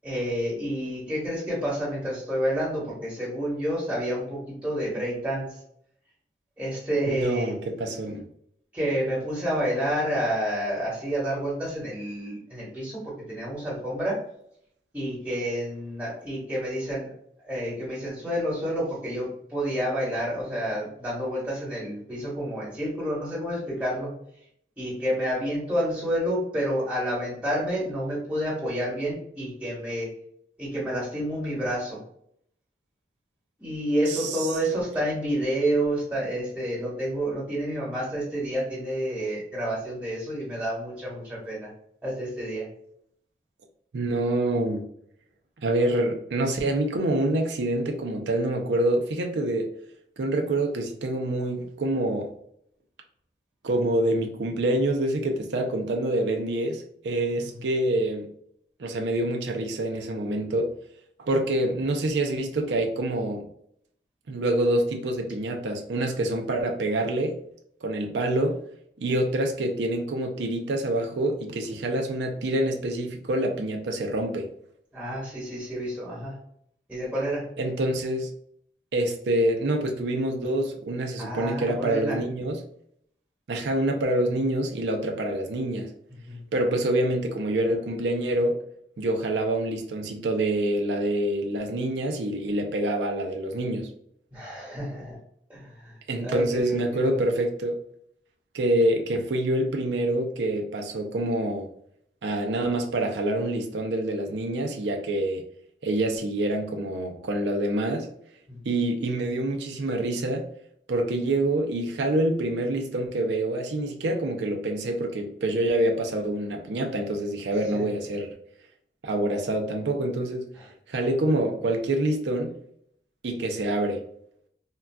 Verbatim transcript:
Eh, ¿y qué crees que pasa mientras estoy bailando? Porque según yo sabía un poquito de breakdance. No, Este, ¿qué pasó? que me puse a bailar a- así, a dar vueltas en el, en el piso porque teníamos alfombra y que, en- y que me dicen, eh, que me dicen suelo, suelo, porque yo podía bailar, o sea, dando vueltas en el piso como en círculo, no sé cómo explicarlo, y que me aviento al suelo, pero al aventarme no me pude apoyar bien y que me, y que me lastimo mi brazo. Y eso, todo Tss. eso está en video, está, este, lo tengo, lo tiene mi mamá hasta este día, tiene grabación de eso y me da mucha, mucha pena hasta este día. No. A ver, no sé, a mí como un accidente como tal no me acuerdo. Fíjate de que un recuerdo que sí tengo muy como, como de mi cumpleaños, de ese que te estaba contando de Ben diez, es Ujú. que, o sea, me dio mucha risa en ese momento, porque no sé si has visto que hay como luego dos tipos de piñatas, unas que son para pegarle con el palo y otras que tienen como tiritas abajo y que si jalas una tira en específico la piñata se rompe. Ah, sí, sí, sí, he visto, ajá. ¿Y de cuál era? Entonces, este, no, pues tuvimos dos, una se supone que Ah, era para los órale. niños, ajá, una para los niños y la otra para las niñas. Ujú. Pero pues obviamente como yo era el cumpleañero, yo jalaba un listoncito de la de las niñas y, y le pegaba a la de los niños. Ah, qué Entonces me acuerdo divertido. perfecto que, que fui yo el primero que pasó como a, nada más para jalar un listón del de las niñas y ya que ellas siguieran como con los demás. Ujú. Y, y me dio muchísima risa porque llego y jalo el primer listón que veo, así ni siquiera como que lo pensé porque pues yo ya había pasado una piñata, entonces dije, a ver, no voy a ser aborazado tampoco, entonces jalé como cualquier listón y que se abre.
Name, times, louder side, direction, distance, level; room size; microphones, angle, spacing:
voice 1, 0.0-5.6 6.6-7.6 8.0-8.2 8.7-14.2 14.9-17.1 17.4-24.1 24.8-30.1 30.6-32.0 33.6-41.7 42.0-42.7 57.3-57.6 74.9-76.4 76.9-77.5 81.2-82.2 86.1-86.4 94.3-95.2 95.5-97.2 108.5-108.8 117.7-117.9, equal, 10° right, 1.2 m, -29 dB
voice 2, 7.1-8.2 34.0-34.5 43.9-44.8 45.6-49.7 50.2-52.3 53.6-58.3 58.8-60.7 61.2-63.5 64.3-67.4 67.8-68.6 69.0-74.5 77.6-78.3 78.9-82.6 83.5-85.9 86.5-88.6 89.0-93.9 96.1-97.8 98.5-101.7 102.2-105.5 105.8-108.1 108.7-110.5 110.9-118.3 119.0-120.5 120.9-122.5 123.2-124.0, right 1 dB, 90° right, 0.5 m, -26 dB
3.7 x 2.3 x 2.2 m
head